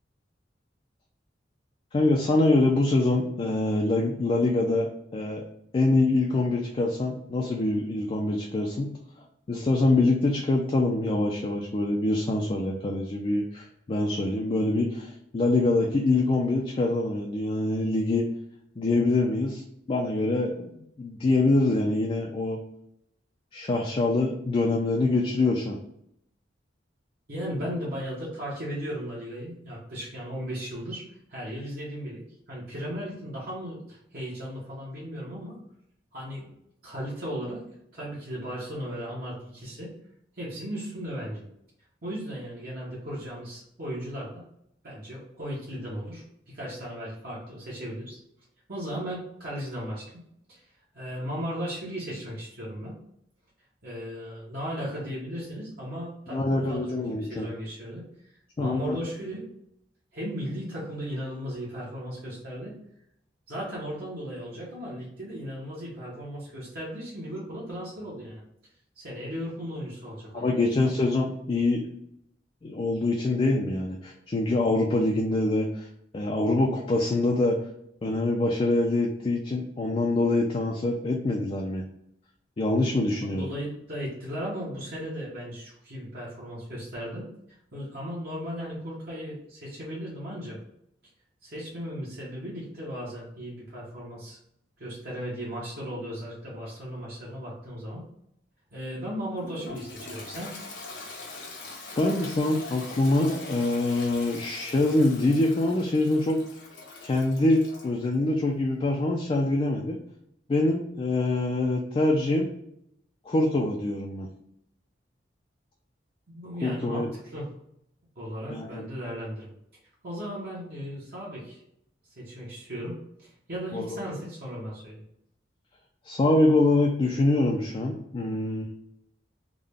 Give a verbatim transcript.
Kanka sana göre bu sezon e, La, La Liga'da e, en iyi ilk on bir çıkarsan nasıl bir ilk on bir çıkarsın? İstersen birlikte çıkartalım yavaş yavaş böyle bir sen söyle kaleci bir ben söyleyeyim. Böyle bir La Liga'daki ilk on bir çıkartalım yani dünyanın en iyi ligi diyebilir miyiz? Bana göre diyebiliriz yani yine o şaşalı dönemlerini geçiriyor şu an. Yani ben de bayağıdır takip ediyorum La Liga'yı. Yaklaşık yani on beş yıldır her yıl izlediğim bir lig. Hani Premier Lig'in daha mı heyecanlı falan bilmiyorum ama hani kalite olarak tabii ki de Barcelona ve Real Madrid ikisi hepsinin üstünde bence. O yüzden yani genelde kuracağımız oyuncular da bence o ikiliden olur. Birkaç tane belki farklı seçebiliriz. O zaman ben kaleciden başlayayım. Ee, Mamardaşvili'yi seçmek istiyorum ben. Ee, ne alaka diyebilirsiniz ama Ne tabii o da alakalı çok iyi bir bilmiyorum şu an. sezon geçirdi. Şu an ben Mamardashvili hem milli takımda inanılmaz iyi performans gösterdi. Zaten oradan dolayı olacak ama ligde de inanılmaz iyi performans gösterdiği için Liverpool'a transfer oldu yani. Seneye Liverpool'un oyuncusu olacak o ama da. geçen sezon iyi olduğu için değil mi yani? Çünkü Avrupa Ligi'nde de e, Avrupa Kupası'nda da önemli başarı elde ettiği için ondan dolayı transfer etmediler mi? Yanlış mı Ondan düşünüyorum? dolayı da ettiler ama bu sene de bence çok iyi bir performans gösterdi. Ö- Ama normalde hani Kurtay'ı seçebilirdim ancak seçmememin sebebi ligde bazen iyi bir performans gösteremediği maçlar oldu. Özellikle Barcelona maçlarına baktığım zaman. Ee, ben Mamardashvili'yi seçiyorum. Sen? Ben şu an aklıma e, Şezin diyecektim ama Şezin çok kendi özelinde çok iyi bir performans sergilemedi. Benim e, tercihim Kurtuva diyorum ben. Yani Kurtuva mantıklı olarak yani ben de değerlendiririm. O zaman ben e, sağ bek seçmek istiyorum. Ya da ilk sen olur. seç sonra ben söyleyeyim. Sağ bek olarak düşünüyorum şu an. Hmm.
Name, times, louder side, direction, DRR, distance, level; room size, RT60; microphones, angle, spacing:
voice 1, 1.9-5.4 5.7-8.9 9.5-18.3 18.8-19.6 19.9-22.6 23.5-25.8 56.3-57.5 58.6-59.0 70.3-71.8 72.6-75.9 76.1-77.6 78.0-81.8 82.6-83.5 102.0-106.4 107.0-110.0 110.5-112.5 113.3-114.3 116.6-117.1 118.5-118.9 123.7-124.0 126.0-128.7, left 2 dB, 30° left, 0 dB, 0.4 m, -25 dB
voice 2, 27.3-31.0 31.3-32.2 32.5-35.6 36.1-36.5 36.8-37.6 37.9-39.9 40.4-41.4 42.0-44.4 44.8-48.2 48.7-50.2 50.5-50.6 50.9-52.9 53.8-58.0 58.6-59.5 60.1-62.7 63.5-68.4 69.0-70.6 83.2-87.2 87.7-90.6 91.4-94.4 94.8-98.0 98.7-100.5 116.3-117.5 118.1-119.5 120.0-121.6 122.2-125.0, equal, 55° right, -7 dB, 1.1 m, -36 dB
Toilet flush, 99.4-107.9, left 3 dB, 70° left, 1.0 m, -42 dB
3.7 x 2.1 x 3.4 m, 0.75 s
head